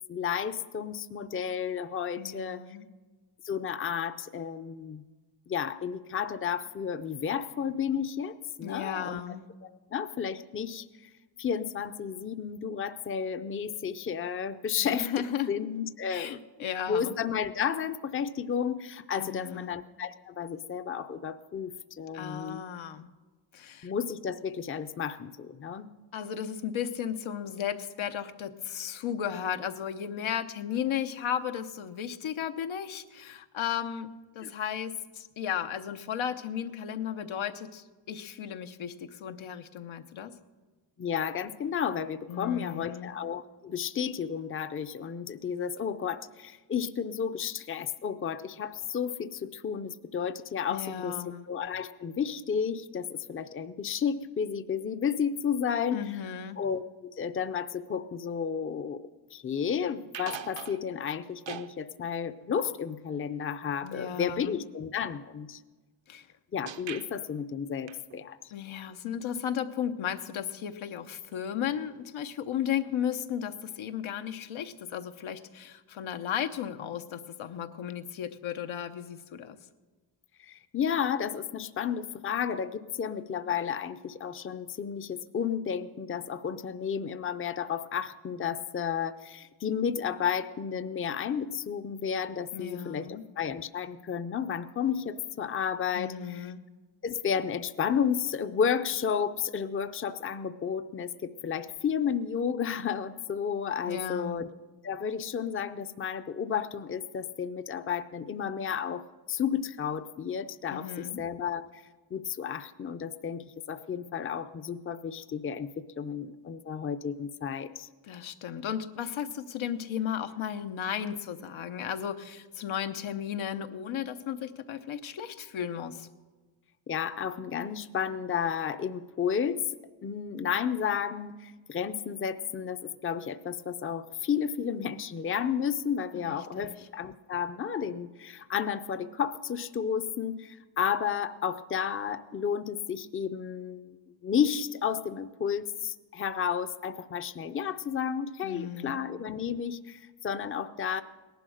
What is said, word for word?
Leistungsmodell heute Mhm. so 'ne Art, ähm, ja, Indikator dafür, wie wertvoll bin ich jetzt, ne? Und Ja. ne, vielleicht nicht vierundzwanzig sieben Duracell-mäßig, äh, beschäftigt sind. Äh, wo ist Ja. dann meine Daseinsberechtigung? Also, dass man Mhm. dann vielleicht mal bei sich selber auch überprüft, ähm Ah. muss ich das wirklich alles machen so, ne? Also, dass es 'n bisschen zum Selbstwert auch dazugehört. Also, je mehr Termine ich habe, desto wichtiger bin ich. Ähm, Ja. das heißt, ja, also 'n voller Terminkalender bedeutet, ich fühle mich wichtig, so in der Richtung meinst du das? Ja, ganz genau, weil wir bekommen ja heute Mhm. auch die Bestätigung dadurch und dieses: „Oh Gott, ich bin so gestresst. Oh Gott, ich habe so viel zu tun.“ Das bedeutet ja auch so 'n bisschen Ja. so: „Ah, ich bin wichtig.“ Das ist vielleicht irgendwie schick, busy, busy, busy zu sein Mhm. und, äh, dann mal zu gucken so: „Okay, was passiert denn eigentlich, wenn ich jetzt mal Luft im Kalender habe? Wer bin Ja. ich denn dann?“ Und ja, wie ist das so mit dem Selbstwert? Ja, ist 'n interessanter Punkt. Meinst du, dass hier vielleicht auch Firmen zum Beispiel umdenken müssten, dass das eben gar nicht schlecht ist? Also, vielleicht von der Leitung aus, dass das auch mal kommuniziert wird oder wie siehst du das? Ja, das ist 'ne spannende Frage. Da gibt's ja mittlerweile eigentlich auch schon 'n ziemliches Umdenken, dass auch Unternehmen immer mehr darauf achten, dass, äh, die Mitarbeitenden mehr einbezogen werden, dass diese vielleicht auch Ja. frei entscheiden können, ne: „Wann komme ich jetzt zur Arbeit?“ Mhm. Es werden Entspannungsworkshops äh, Workshops angeboten. Es gibt vielleicht Firmen-Yoga und so. Ja. Also, da würde ich schon sagen, dass meine Beobachtung ist, dass den Mitarbeitenden immer mehr auch zugetraut wird, da auf sich Mhm. selber gut zu achten und das, denke ich, ist auf jeden Fall auch 'ne super wichtige Entwicklung in unserer heutigen Zeit. Das stimmt. Und was sagst du zu dem Thema, auch mal nein zu sagen, also zu neuen Terminen, ohne dass man sich dabei vielleicht schlecht fühlen muss? Ja, auch 'n ganz spannender Impuls. Hm, nein sagen, Grenzen setzen, das ist, glaube ich, etwas, was auch viele, viele Menschen lernen müssen, weil wir ja auch häufig Richtig. Angst haben, ne, den anderen vor den Kopf zu stoßen. Aber auch da lohnt es sich eben nicht aus dem Impuls heraus einfach mal schnell ja zu sagen und: „Hey, klar, Mhm. übernehme ich“, sondern auch da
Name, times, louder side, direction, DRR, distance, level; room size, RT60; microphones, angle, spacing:
voice 1, 0.1-2.6 3.4-5.0 5.5-9.2 9.9-11.1 11.4-22.6 23.8-25.9 34.4-34.5 41.0-51.2 51.5-56.0 56.6-65.6 66.5-68.4 80.4-96.4 97.0-104.5 104.8-111.8 112.1-117.9 126.9-129.6 130.0-151.0, left 7 dB, 30° left, 12 dB, 0.5 m, -32 dB
voice 2, 2.2-2.9 8.6-9.4 14.8-15.5 16.1-17.2 19.2-19.7 22.1-23.1 23.5-23.9 26.1-34.1 34.3-40.3 42.3-43.1 50.7-51.5 55.9-56.6 63.8-64.6 66.1-66.3 68.5-79.6 92.5-93.2 95.9-96.6 103.9-104.4 110.7-111.2 118.0-126.1 136.2-136.7 148.4-149.0, left 9 dB, 90° left, 8 dB, 1.0 m, -35 dB
sound 1, 60.1-61.0 61.5-61.8 66.7-67.1 67.9-68.3 71.3-71.4 71.7-71.8 73.0-73.1, right 10 dB, 70° right, 0.8 m, -42 dB
18.5 x 11.5 x 6.4 m, 1.3 s
wide cardioid pair, 125°, 47 cm